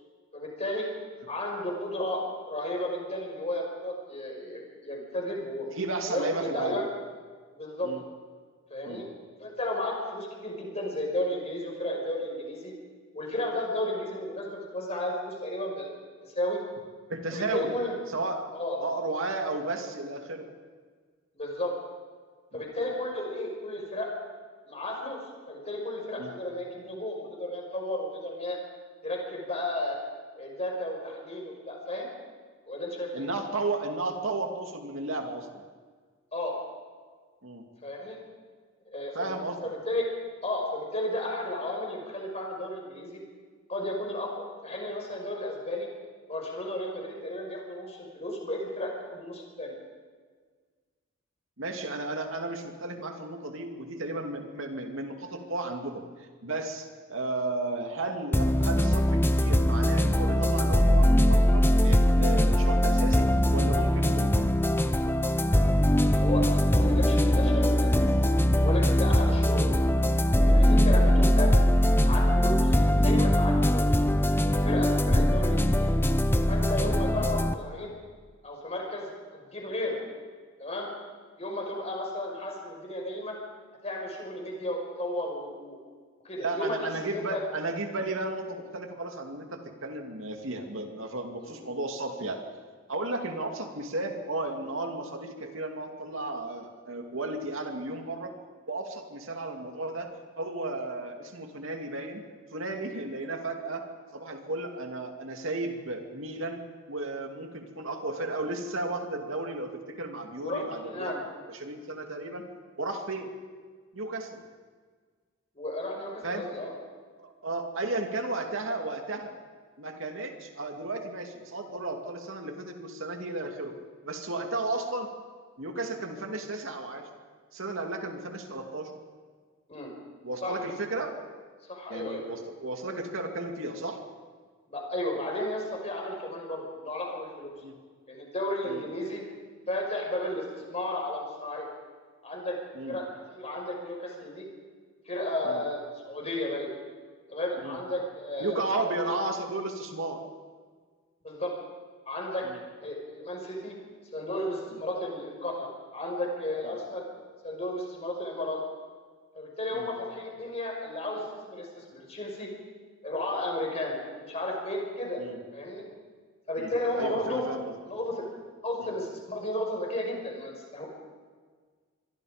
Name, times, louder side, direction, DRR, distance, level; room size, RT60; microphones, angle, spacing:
voice 1, 0.3-0.9 1.3-2.2 2.5-5.7 6.1-6.8 7.5-7.9 8.7-9.1 9.4-12.7 13.1-15.9 16.2-16.6 17.3-17.9 18.5-18.8 21.4-21.7 22.5-24.1 24.7-25.2 25.5-28.6 29.0-30.0 30.4-32.1 32.7-33.3 36.3-36.5 37.8-38.2 38.9-39.3 39.6-40.1 40.4-43.2 43.7-45.9 46.3-49.7 66.1-68.1 68.5-69.7 70.5-71.5 72.0-73.9 74.5-76.0 76.5-77.9 78.4-80.0 80.6-80.9 81.4-83.4 83.8-85.8 86.2-87.4 91.4-91.6 110.4-111.2 115.6-116.7 129.7-129.9 130.4-130.6 131.7-132.2 134.7-137.5 138.1-139.2 139.7-141.7 142.2-142.6 142.9-143.0 143.3-144.5 145.1-146.7 147.3-149.1 151.2-151.5 152.1-152.5 152.8-153.8 154.1-157.0 157.4-158.6 159.4-162.5 163.0-165.2 165.5-165.8 166.5-167.4 167.9-168.2 168.6-170.9, left 1 dB, 30° left, 0 dB, 5.6 m, -33 dB
voice 2, 5.7-6.8 7.8-8.0 8.8-9.0 17.1-17.7 18.1-18.5 18.8-20.5 22.5-22.6 26.2-26.3 33.1-35.6 37.4-37.6 39.1-39.6 51.6-63.3 63.5-64.5 71.1-71.3 75.1-75.2 77.1-77.3 86.4-92.4 92.9-98.3 98.7-100.1 100.4-102.2 102.5-103.8 104.1-106.6 106.9-111.1 111.5-112.5 112.8-113.3 113.9-114.4 116.2-116.5 117.2-119.3 119.8-123.8 124.0-125.1 125.6-127.1 127.5-128.9 130.2-131.2 131.9-134.0 137.6-137.7 138.6-138.8 142.7-143.0 145.4-145.6 147.6-147.8 148.4-150.2 152.4-152.6 154.7-154.8 159.7-159.9 165.2-165.4 166.6-167.7 168.8-168.9, right 2 dB, 70° right, 4 dB, 2.6 m, -34 dB
sound 1, 58.3-77.5, equal, 10° left, 0.9 m, -22 dB
26.0 x 23.0 x 5.2 m, 1.6 s
head